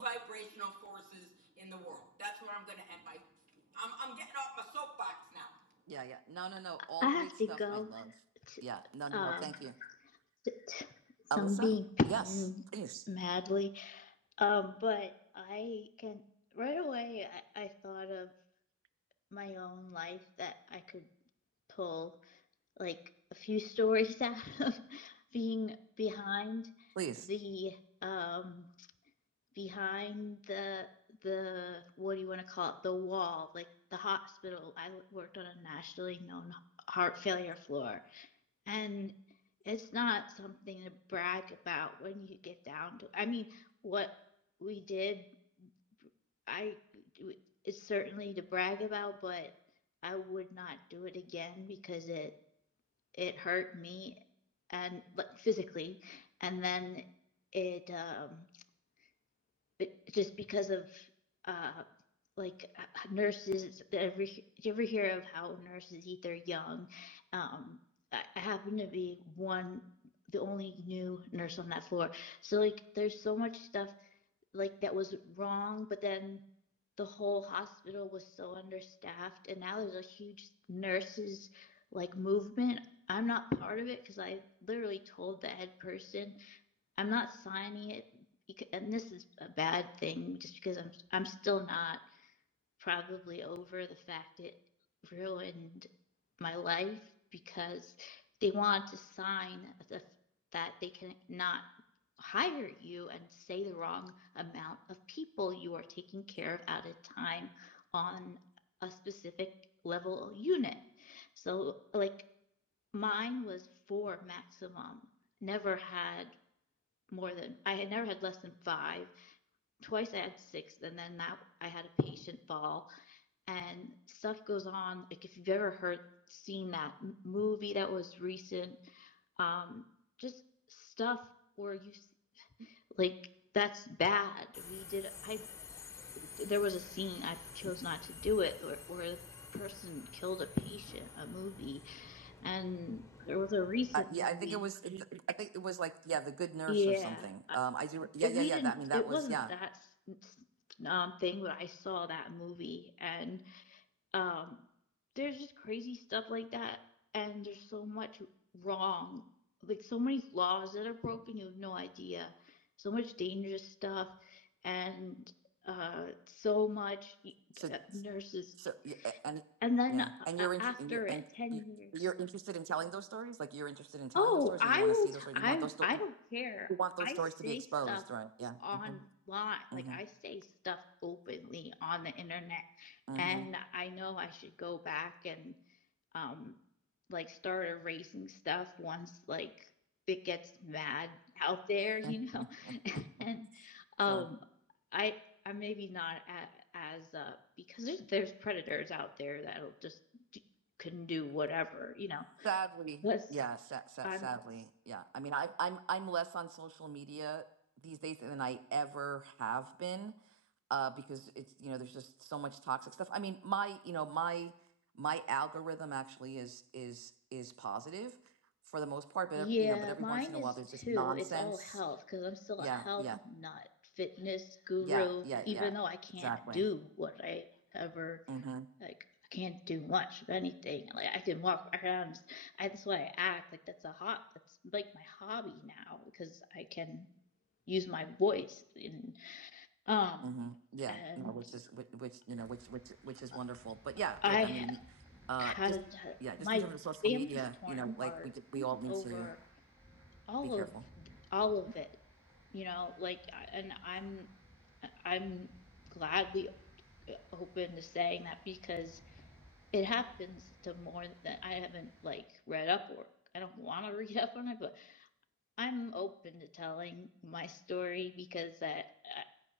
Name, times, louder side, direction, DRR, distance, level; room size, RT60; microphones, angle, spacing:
voice 1, 0.0-3.2 3.7-5.5, right 3 dB, 40° right, 2 dB, 1.8 m, -44 dB
voice 2, 5.9-8.1 8.6-9.7 11.3-11.7 12.1-12.2 12.7-13.0 27.0-27.3 143.9-149.5 167.5-167.7 168.6-169.4 169.9-171.2 171.5-171.6 171.9-175.0 175.3-175.9 176.7-179.0 179.7-180.0 183.1-183.5 192.0-192.7 194.1-194.2 202.4-203.0 203.3-207.5 207.8-210.1 210.7-214.5 215.0-218.2 218.7-221.8 222.6-223.2 224.9-225.7 226.2-226.6 228.3-228.7 240.2-244.8 245.3-245.8 246.2-249.3 250.4-250.8, right 7 dB, 75° right, 15 dB, 0.4 m, -39 dB
voice 3, 7.0-7.9 8.5-8.6 9.1-9.9 10.4-10.9 11.4-12.6 13.1-14.1 14.4-16.2 16.5-18.3 19.3-21.1 21.7-22.4 22.8-23.0 23.3-26.7 27.2-28.9 29.6-30.9 31.2-33.7 33.9-36.6 36.9-38.3 38.7-39.1 39.7-44.1 44.6-45.3 45.6-45.7 46.5-46.8 47.2-47.3 47.6-49.5 50.0-52.3 53.2-54.1 54.7-57.0 57.5-58.5 59.8-61.1 61.4-61.8 62.4-67.8 68.1-69.8 70.3-73.9 74.5-76.4 77.0-82.8 83.1-86.6 87.0-88.3 88.6-92.0 92.8-94.5 95.0-95.9 96.4-97.0 97.3-100.0 100.5-101.6 102.2-108.4 108.8-109.5 109.8-112.1 112.9-113.6 113.9-115.0 115.4-116.3 117.1-119.3 119.8-123.2 123.5-126.0 126.3-129.1 129.4-129.8 130.2-130.4 130.7-131.2 131.6-132.0 132.4-133.1 133.5-135.4 136.2-139.2 139.5-144.0 144.4-144.7 146.7-147.3 148.2-149.7 150.1-150.3 150.8-153.8 154.1-154.6 155.2-156.8 157.1-158.1 158.5-159.2 159.6-162.3 162.8-165.2 165.6-168.5 169.6-170.1 170.4-171.9 174.1-176.7 177.0-177.2 177.4-178.0 178.6-185.5 186.1-186.6 187.1-189.5 190.1-194.4 194.9-195.2 195.5-196.5 196.7-197.4 197.7-200.0 200.8-202.5 203.0-203.2 204.0-204.3 219.4-220.5 220.8-223.7 224.0-227.4 227.7-228.2 228.8-228.9 229.3-234.2 234.6-237.1 237.7-240.2 240.9-241.4 244.2-244.8 245.4-246.7 247.0-248.3 248.8-249.4 250.3-251.9 252.5-254.3 254.8-255.5 255.9-256.5 257.1-259.0 259.7-263.1 263.3-265.1 265.6-269.2, left 5 dB, 40° left, 12 dB, 0.5 m, -38 dB
Subway metro underground, 134.5-144.0, left 5 dB, 15° left, 0.8 m, -51 dB
sound 1, 242.4-262.2, equal, 15° right, 4.2 m, -62 dB
15.0 x 5.6 x 8.7 m, 0.74 s
head